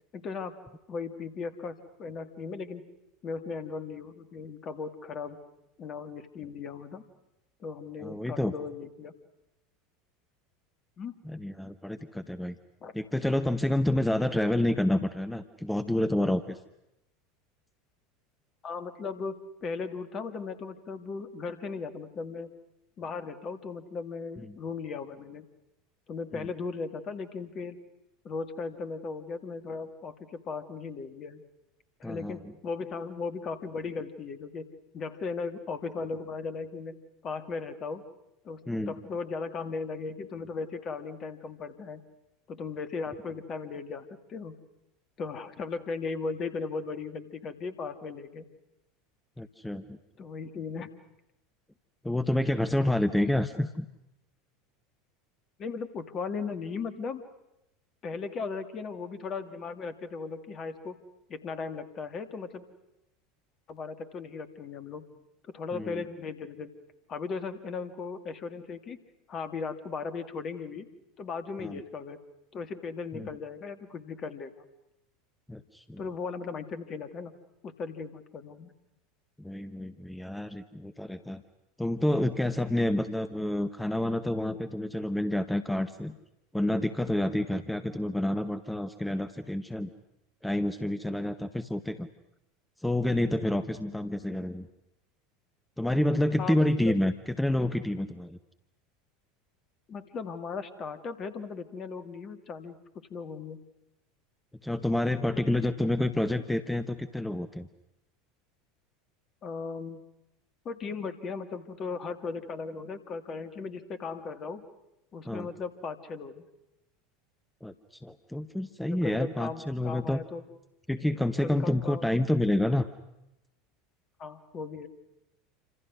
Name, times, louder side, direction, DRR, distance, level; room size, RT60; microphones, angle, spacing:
voice 1, 0.1-0.6 0.9-2.8 3.2-5.4 5.8-7.0 7.6-9.1 11.0-11.2 12.8-12.9 18.6-22.5 23.0-25.5 26.1-27.8 28.2-31.4 32.0-34.7 34.9-37.0 37.2-38.0 38.4-42.0 42.5-44.6 45.2-48.4 50.2-50.9 55.6-57.2 58.0-61.0 61.3-62.6 63.7-65.0 65.4-66.7 67.1-69.0 69.3-70.9 71.2-72.2 72.5-74.5 76.0-77.3 77.6-78.7 96.4-96.9 99.9-102.8 103.1-103.6 105.3-105.7 109.4-110.0 110.6-114.6 115.1-116.5 118.8-120.4 121.4-122.3 124.2-124.9, left 4 dB, 35° left, 10 dB, 2.1 m, -37 dB
voice 2, 8.0-8.5 11.2-12.5 12.9-16.6 26.3-26.5 32.0-32.4 38.7-38.9 49.4-50.0 52.0-53.8 65.7-66.0 71.6-71.8 73.1-73.3 75.5-76.0 79.4-81.4 81.8-86.1 86.5-89.9 90.4-92.1 92.8-94.7 95.8-98.4 104.6-107.7 115.2-115.5 117.6-120.2 120.9-122.9, left 1 dB, 5° left, 10 dB, 1.0 m, -28 dB
28.0 x 26.5 x 6.3 m, 0.88 s
figure-of-eight pair, 75°, 0 cm